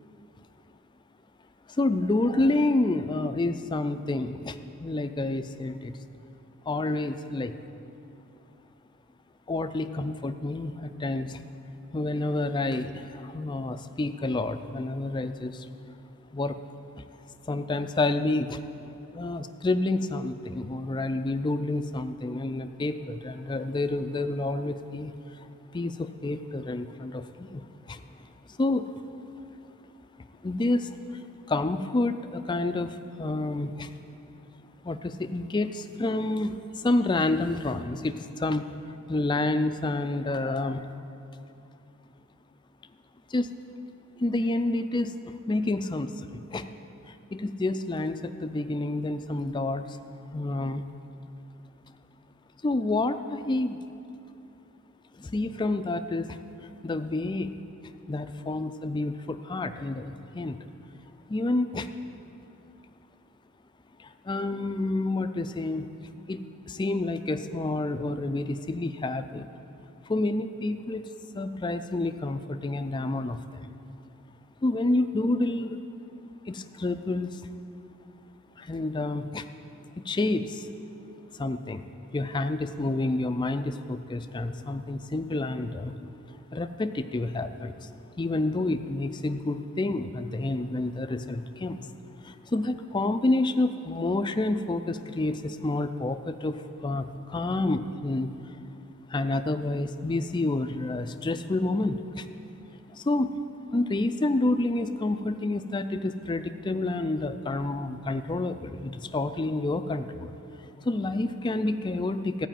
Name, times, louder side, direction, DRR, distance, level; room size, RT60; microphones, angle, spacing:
voice 1, 1.7-6.0 6.7-7.5 9.5-11.4 11.9-15.7 16.3-16.6 17.0-17.1 17.5-18.6 19.1-25.5 25.7-28.0 28.5-28.9 30.4-33.9 34.8-40.9 43.3-43.5 44.2-46.7 47.0-50.0 50.3-50.8 52.6-53.8 55.1-56.4 56.8-57.6 58.1-60.6 61.3-61.9 64.0-65.9 66.3-69.5 70.0-71.1 71.3-73.7 74.6-75.8 76.5-77.4 78.6-79.5 80.0-80.7 81.3-81.8 82.1-85.9 86.5-87.9 88.2-91.8 92.2-98.3 99.1-102.3 102.9-103.4 103.7-110.3 110.6-112.5, left 2 dB, 20° left, 10 dB, 0.3 m, -29 dB
13.5 x 5.0 x 9.0 m, 2.7 s
head